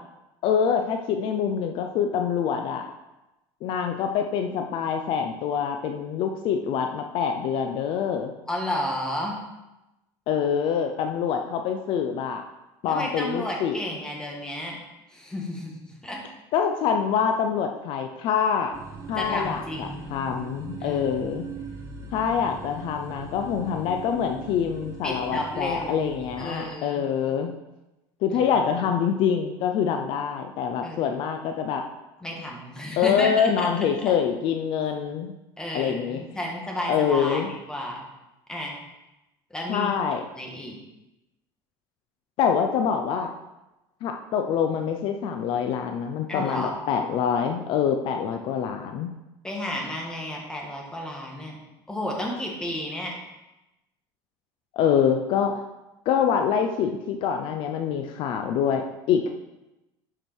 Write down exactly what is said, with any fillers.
เออถ้าคิดในมุมหนึ่งก็คือตำรวจอะนางก็ไปเป็นสปายแฝงตัวเป็นลูกศิษย์วัดมาแปดเดือนเด้ออ๋อเหรอเออตำรวจเขาไปสืบอะปลอทำไมมเป็นลูตำรวจกศิษย์เก่งอะเดี๋ยวเนี้ย ก็ฉันว่าตำรวจไทยถ้าถ้าจะอยากทำจริงจะทำเออถ้าอยากจะทำนะก็คงทำได้ก็เหมือนทีมสาปิดรวัตรแหละจ็อบเร็วอะไรเงี้ยเอเอออคือถ้าอยากจะทำจริงๆก็คือทำได้แต่แบเอบส่วนมากอก็จะแบบไม่ทเออนอนเฉำ ยๆกินเงิน เอออะไรอย่างนี้ฉันสบายเออสบายดีกว่าอ่ะแล้วมีใช่อะไรอีกแต่ว่าจะบอกว่าถ้าตกลงมันไม่ใช่สามร้อยล้านนะมันประมาณอ่ะเหรอแบบแปดร้อยเออแปดร้อยกว่าล้านไปหามาไงอ่ะแปดร้อยกว่าล้านเนี่ยโอ้โหต้องกี่ปีเนี่ยเออก็ก็วัดไร่ขิงที่ก่อนหน้าเนี้ยมันมีข่าวด้วยอีก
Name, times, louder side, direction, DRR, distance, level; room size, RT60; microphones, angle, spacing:
voice 1, 0.4-2.8 3.6-8.3 10.3-12.4 12.8-13.8 16.5-18.8 19.1-21.4 22.1-27.5 28.2-31.8 33.0-35.3 35.7-36.2 36.9-37.5 39.7-40.2 42.4-43.3 44.0-49.1 54.7-55.5 56.1-59.3, left 7 dB, 55° left, 4 dB, 0.7 m, -25 dB
voice 2, 8.5-9.4 12.9-14.8 15.1-16.2 19.1-20.0 20.8-21.0 25.0-26.0 26.4-27.1 28.3-28.5 30.8-31.1 32.2-34.1 35.6-37.4 37.7-38.0 38.5-38.7 39.5-39.9 40.4-40.8 46.3-46.8 49.4-51.6 51.9-53.1, left 1 dB, 5° left, -1 dB, 1.7 m, -32 dB
sound 1, 18.7-26.5, right 4 dB, 25° right, 1.2 m, -40 dB
12.0 x 5.0 x 4.5 m, 0.98 s
cardioid pair, 160°, 11 cm